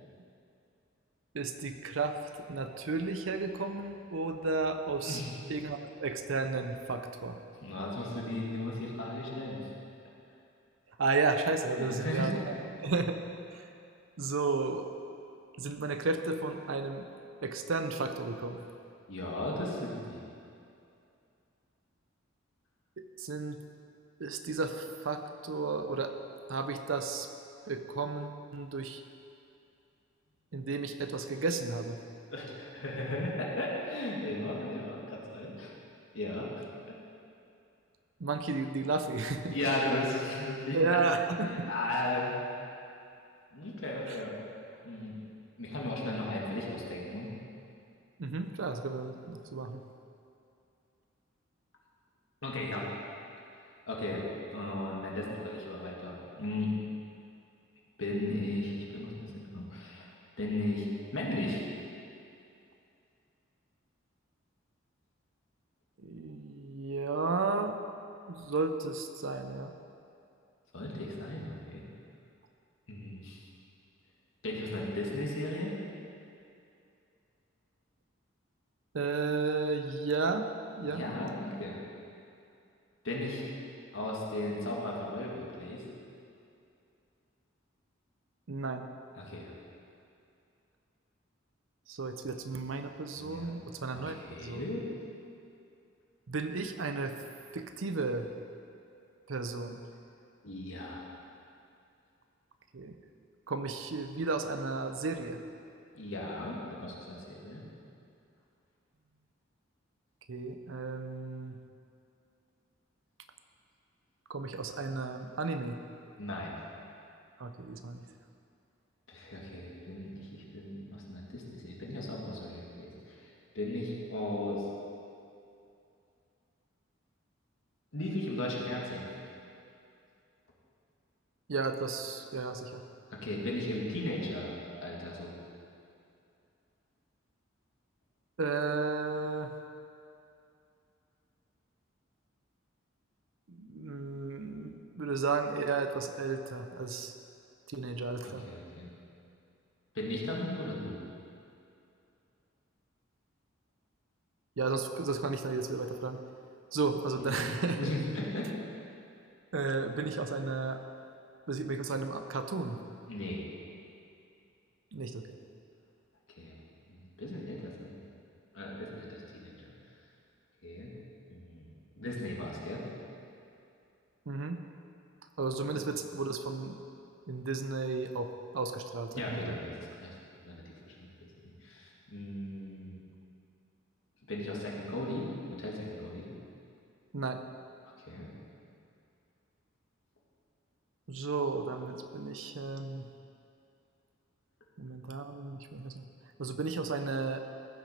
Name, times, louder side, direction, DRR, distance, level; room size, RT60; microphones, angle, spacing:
voice 1, 1.3-5.2 5.5-7.4 11.0-12.4 12.8-13.2 13.5-13.7 14.2-14.9 15.6-17.0 17.4-18.6 23.0-23.6 24.2-26.1 26.5-27.3 27.7-29.0 30.5-32.0 38.2-39.5 40.7-41.7 44.1-44.2 48.2-49.8 66.0-67.8 68.3-69.7 78.9-80.5 80.8-81.0 88.5-88.9 91.9-94.7 96.3-97.1 97.5-98.3 99.3-99.8 102.7-102.9 103.5-105.4 110.3-111.5 114.3-115.8 117.4-118.0 131.5-132.8 138.4-139.5 143.5-147.1 147.7-148.4 154.6-156.2 156.7-157.9 159.5-160.8 161.5-162.8 164.9-165.3 174.3-174.6 175.4-176.8 177.3-178.3 178.5-179.5 187.1-187.4 191.1-193.0 194.8-196.0 196.4-197.4, right 4 dB, 85° right, 8 dB, 0.6 m, -33 dB
voice 2, 7.6-9.6 11.8-12.3 19.1-20.2 32.3-35.7 36.1-36.5 36.9-37.0 39.5-41.0 41.4-42.4 43.5-44.4 44.8-45.2 45.6-47.3 52.4-52.9 53.9-54.2 54.5-56.7 58.0-60.1 60.4-61.6 70.7-71.8 72.9-73.4 74.4-75.7 80.8-81.7 83.0-83.5 83.9-85.8 89.2-89.5 93.2-93.5 93.9-94.9 100.4-101.0 105.9-107.6 116.2-116.5 119.1-123.3 123.5-124.6 127.9-129.0 133.1-134.6 134.8-135.3 148.2-148.9 149.9-151.0 157.2-157.4 157.8-158.5 163.1-163.4 166.3-166.6 166.9-168.0 168.5-169.7 170.6-170.9 171.3-172.8 175.6-175.7 179.1-180.1 180.4-181.1 181.6-183.0 184.3-186.3 188.1-188.3, left 1 dB, 85° left, -3 dB, 1.8 m, -36 dB
15.0 x 6.1 x 4.3 m, 2.6 s
head